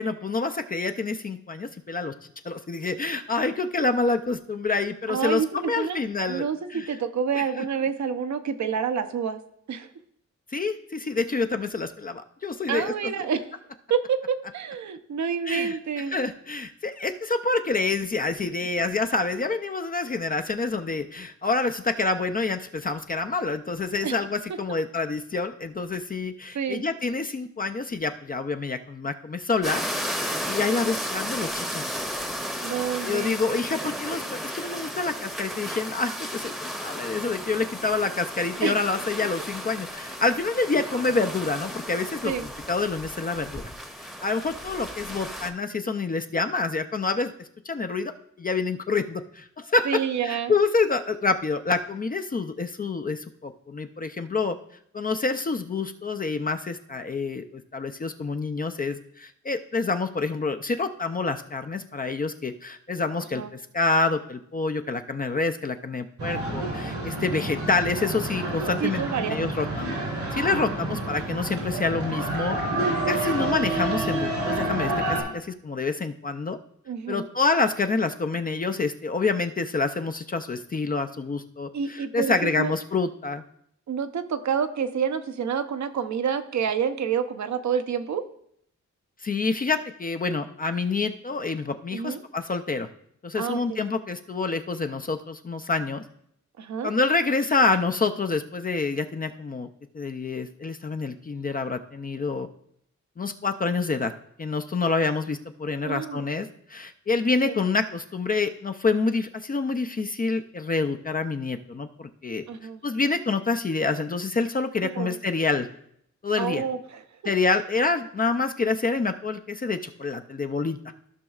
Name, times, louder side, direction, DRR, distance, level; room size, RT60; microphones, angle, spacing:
voice 1, 0.0-2.1 2.4-6.9 7.3-7.6 10.5-13.1 15.5-30.2 30.5-31.9 33.0-43.7 44.0-48.1 48.4-54.6 54.9-69.0 69.3-70.0 70.3-72.6 73.1-76.6 77.1-83.4 89.2-92.9 93.2-96.0 96.8-99.7 99.9-102.5 103.2-104.1 104.4-112.4 112.8-115.7 116.2-116.6 117.3-120.8, left 3 dB, 30° left, 7 dB, 0.4 m, -27 dB
voice 2, 5.1-6.0 6.3-9.4 9.7-9.9 12.7-13.5 13.9-16.2 24.0-24.1 24.5-24.6 26.5-26.8 32.6-33.6 38.6-38.8 42.2-42.5 49.9-50.5 63.3-63.5 68.8-69.5 76.9-77.2 81.7-82.7 83.9-88.2 91.9-92.2 93.3-93.8 96.6-96.9 105.8-106.2 107.4-107.6 112.5-112.8 114.8-115.2 116.4-117.0, right 7 dB, 70° right, 10 dB, 0.7 m, -28 dB
sound 1, 29.6-45.5, equal, ahead, 0.8 m, -34 dB
sound 2, 66.2-75.2, right 2 dB, 90° right, 3.0 m, -29 dB
15.0 x 6.1 x 2.4 m, 0.69 s
wide cardioid pair, 125°, 29 cm